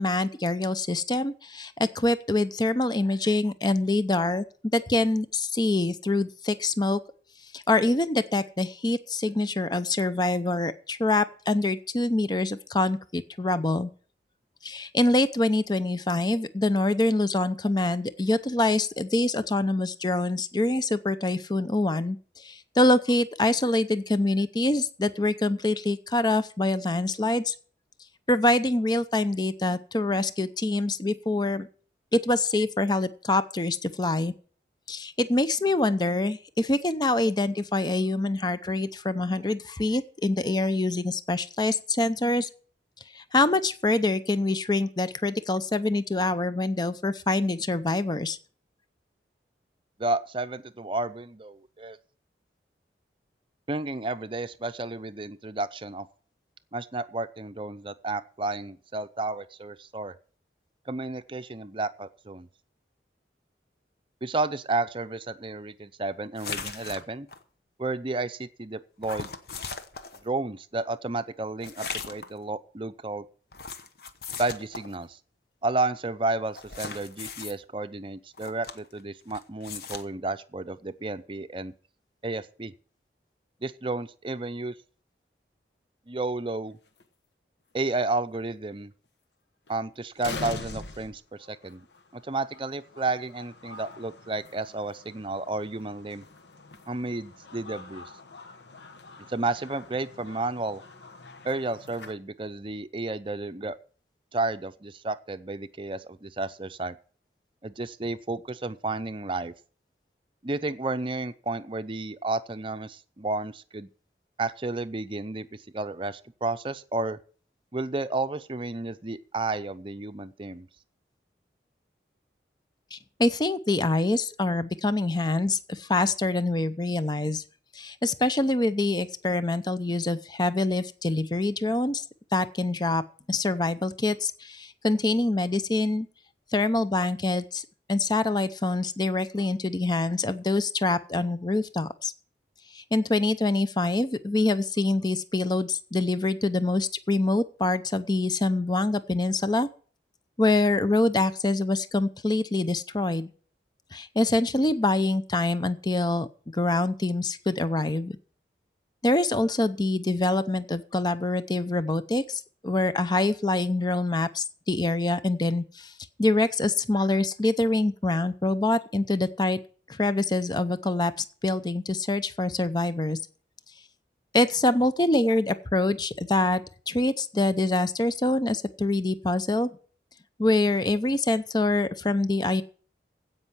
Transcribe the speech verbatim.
manned aerial system equipped with thermal imaging and LIDAR that can see through thick smoke or even detect the heat signature of survivor trapped under two meters of concrete rubble. In late twenty twenty-five, the Northern Luzon Command utilized these autonomous drones during Super Typhoon Uwan to locate isolated communities that were completely cut off by landslides, providing real time data to rescue teams before it was safe for helicopters to fly. It makes me wonder if we can now identify a human heart rate from one hundred feet in the air using specialized sensors. How much further can we shrink that critical seventy-two hour window for finding survivors? The seventy-two hour window is shrinking every day, especially with the introduction of mesh networking drones that act flying cell towers to restore communication in blackout zones. We saw this action recently in Region seven and Region eleven, where the I C T deployed drones that automatically link up to create a lo- local five G signals, allowing survivors to send their G P S coordinates directly to the smart monitoring dashboard of the P N P and A F P. These drones even use YOLO A I algorithm um, to scan thousands of frames per second, automatically flagging anything that looks like S O S signal or human limb amidst the debris. It's a massive upgrade from manual aerial survey because the A I doesn't get tired of distracted by the chaos of disaster site. It just stay focused on finding life. Do you think we're nearing point where the autonomous swarms could actually begin the physical rescue process, or will they always remain just the eye of the human teams? I think the eyes are becoming hands faster than we realize, especially with the experimental use of heavy lift delivery drones that can drop survival kits containing medicine, thermal blankets, and satellite phones directly into the hands of those trapped on rooftops. In twenty twenty-five, we have seen these payloads delivered to the most remote parts of the Zamboanga Peninsula, where road access was completely destroyed, essentially buying time until ground teams could arrive. There is also the development of collaborative robotics, where a high flying drone maps the area and then directs a smaller slithering ground robot into the tight crevices of a collapsed building to search for survivors. It's a multi layered approach that treats the disaster zone as a three D puzzle, where every sensor from the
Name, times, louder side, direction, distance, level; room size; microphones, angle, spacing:
voice 1, 0.0-4.5 4.7-7.0 7.5-13.9 14.6-22.2 22.4-27.5 28.3-31.7 32.1-34.3 34.9-42.5 43.1-48.4 122.9-127.4 127.7-132.0 132.3-133.0 133.3-136.1 136.5-142.1 142.7-149.7 150.4-153.3 153.9-156.3 156.5-158.2 159.0-165.9 166.2-169.6 169.9-171.1 171.4-173.2 174.3-176.6 176.9-179.8 180.4-182.6, left 2 dB, 25° left, 0.6 m, -25 dB
voice 2, 50.0-52.0 53.7-56.1 56.7-60.1 60.9-62.5 64.2-67.3 67.8-69.3 70.2-73.3 74.4-75.2 75.6-81.7 82.2-82.7 83.6-84.7 86.1-86.8 87.7-88.9 89.7-91.2 91.5-91.8 92.1-96.2 96.9-98.1 99.3-100.8 101.4-103.8 104.3-106.9 107.6-109.5 110.4-113.9 114.4-117.2 117.7-120.7, right 2 dB, 30° right, 0.6 m, -31 dB
sound 1, 66.4-67.4 69.0-70.2 71.6-72.4 73.5-74.9 76.6-77.5 78.3-79.0 79.3-80.0, left 5 dB, 60° left, 1.1 m, -38 dB
The Wild Wild West ( No music), 86.9-87.0 88.0-88.1 88.3-88.4 89.7-89.8 90.2-102.1, left 3 dB, 85° left, 1.3 m, -44 dB
16.0 x 5.5 x 7.2 m
head